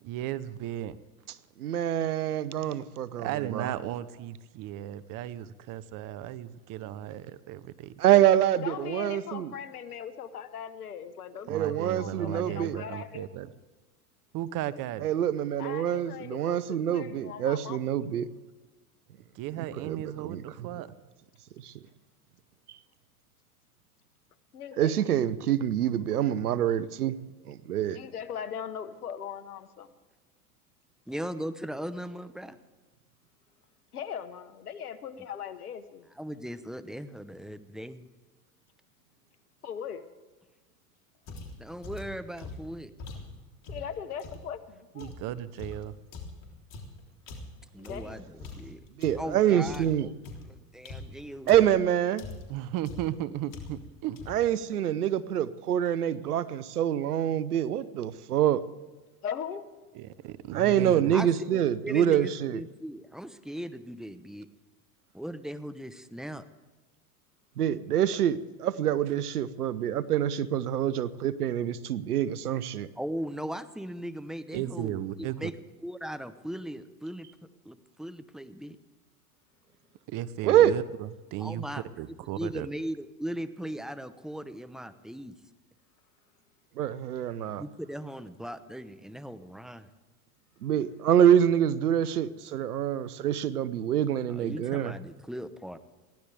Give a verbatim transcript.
Yes, bitch. Man, go on the fuck on. I did bro. not want T T F, but I used to cuss her out. I used to get on her ass every day. I ain't gonna lie, bitch. Don't be in this whole friend man with your cockeyed ass. Like, don't be the ones who know, bitch. Who cockeyed? Hey, look, man, man. The ones, the ones who know, bitch. Actually know, bitch. Get her in this hole. What the fuck? Hey, she can't even kick me either, bitch. I'm a moderator too. I'm glad. You act like they don't know what the fuck going on, so. You don't go to the old number, bro? Hell no. They had put me out like that. I was just up there for the other day. For what? Don't worry about for what. Shit, I just asked the question. You go to jail. No, I just did. Yeah, oh, I ain't God. seen. Damn jail. Hey, man, man. I ain't seen a nigga put a quarter in their Glock in so long, bitch. What the fuck? Uh-huh. Yeah, I ain't know niggas still do that shit. I'm scared to do that, bitch. What if that hoe just snap? Bitch, that shit, I forgot what that shit for, bitch. I think that shit supposed to hold your clip in if it's too big or some shit. Oh, no, I seen a nigga make that hoe, make a quarter out of fully, fully, fully plate, bitch. If it little, then oh you my, put the quarter. Nigga made a fully plate out of a quarter in my face. But hell nah. You put that hoe on the Glock thirty and that hoe rhyme. But only reason niggas do that shit so that uh so that shit don't be wiggling in oh, their gun. You talking about the clip part.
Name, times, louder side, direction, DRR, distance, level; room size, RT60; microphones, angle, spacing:
voice 1, 0.0-1.0 3.2-7.9 11.5-13.5 14.3-15.1 19.3-20.9 44.9-46.0 52.5-54.2 59.9-61.1 74.5-75.5 80.1-82.7, right 12 dB, 45° right, 16 dB, 1.0 m, -35 dB
voice 2, 1.6-3.7 8.0-9.5 11.5-12.8 15.0-18.3 19.6-20.7 21.6-21.7 24.8-27.1 27.5-28.0 49.0-50.1 51.5-52.2 54.3-58.6 60.5-62.6 67.6-72.9 80.4-80.7 86.8-87.6 90.6-94.9, right 10 dB, 90° right, 19 dB, 0.9 m, -26 dB
voice 3, 8.6-13.3 15.6-17.8 24.5-24.9 27.9-29.9 33.9-36.0 39.6-40.0 43.7-45.1 47.8-48.3 59.2-59.7, left 8 dB, 90° left, 12 dB, 1.4 m, -39 dB
voice 4, 31.1-32.6 36.1-38.1 41.6-42.9 47.7-48.8 49.2-50.1 50.4-51.5 61.1-61.5 61.8-64.5 65.1-66.4 73.0-75.0 75.4-75.5 75.8-77.3 77.6-78.8 81.4-81.8 82.4-85.3 87.6-89.9 94.3-95.8, equal, ahead, 11 dB, 0.9 m, -38 dB
sound 1, 41.3-44.5 45.0-49.4 49.6-51.8 52.2-52.6 52.8-53.2 53.5-53.9 54.2-54.6, left 3 dB, 45° left, 3.7 m, -43 dB
22.5 x 15.5 x 3.5 m, 1.3 s
hypercardioid pair, 95°, 44 cm